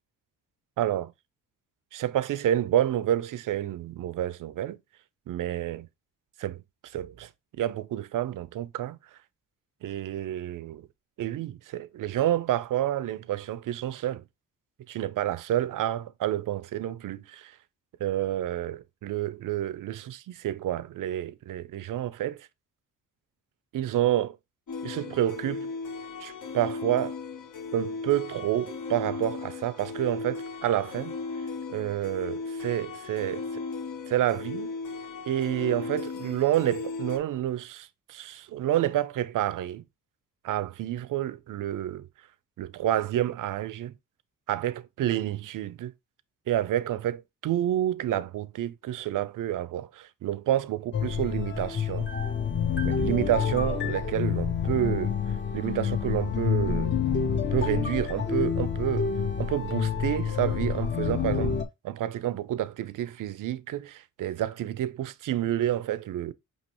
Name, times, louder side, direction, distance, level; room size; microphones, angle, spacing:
voice 1, 0.8-1.1 1.9-4.8 5.3-5.9 6.4-7.3 7.6-9.0 9.8-10.9 11.2-14.2 14.9-17.6 18.0-22.5 23.7-24.4 24.8-25.7 26.2-27.2 27.7-31.1 31.7-33.6 34.1-34.7 35.3-39.8 40.4-42.1 42.6-43.9 44.5-45.9 46.5-52.1 52.8-55.2 55.5-57.0 57.5-59.1 59.4-61.6 61.8-66.3, right 12 dB, 65° right, 0.5 m, -29 dB
sound 1, 24.7-37.2, left 4 dB, 60° left, 0.9 m, -36 dB
psc puredata toii, 50.9-61.7, left 7 dB, 30° left, 0.7 m, -28 dB
5.2 x 3.1 x 2.9 m
cardioid pair, 75°, 35 cm